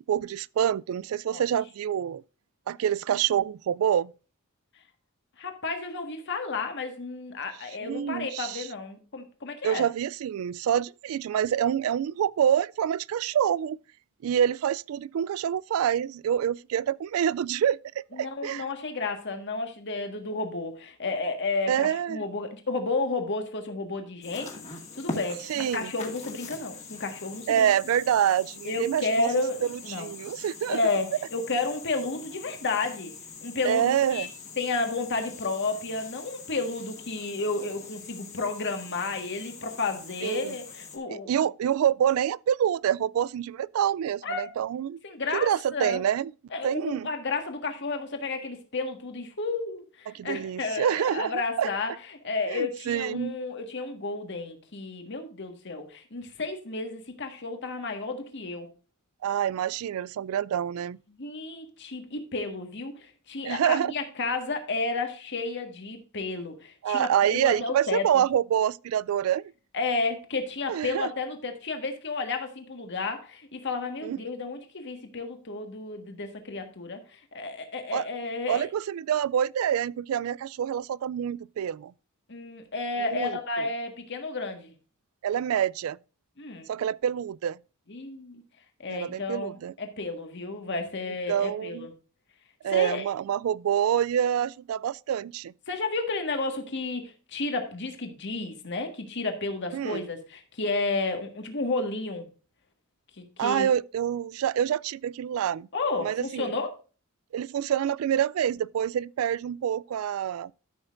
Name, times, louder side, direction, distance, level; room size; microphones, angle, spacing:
voice 1, 0.1-2.2 2.7-4.1 7.8-8.7 9.6-13.8 14.2-17.8 18.1-18.6 21.7-22.2 25.5-25.9 27.5-29.3 29.7-30.8 33.6-34.3 40.2-40.6 41.1-45.0 45.3-46.3 46.6-47.1 50.1-51.7 52.5-53.3 59.2-61.0 63.4-63.9 66.8-69.4 70.7-71.1 74.0-74.2 77.9-78.0 78.5-81.9 83.1-83.7 85.2-86.0 86.7-87.6 88.9-89.7 91.3-91.9 92.6-95.5 99.7-100.0 103.4-105.7 106.0-106.6 107.3-110.5, right 9 dB, 75° right, 0.3 m, -26 dB
voice 2, 5.4-9.9 18.1-24.6 24.9-27.7 28.6-30.1 30.7-33.1 33.4-34.3 34.6-41.5 44.2-44.5 45.0-46.0 46.5-58.7 61.1-68.2 69.7-78.7 82.3-84.7 86.4-86.7 87.9-88.4 88.8-91.9 92.7-93.0 95.7-102.3 103.2-103.7 105.7-106.8, left 3 dB, 55° left, 1.6 m, -32 dB
sound 1, 24.2-41.0, left 4 dB, 35° left, 2.0 m, -43 dB
13.0 x 6.5 x 2.5 m
head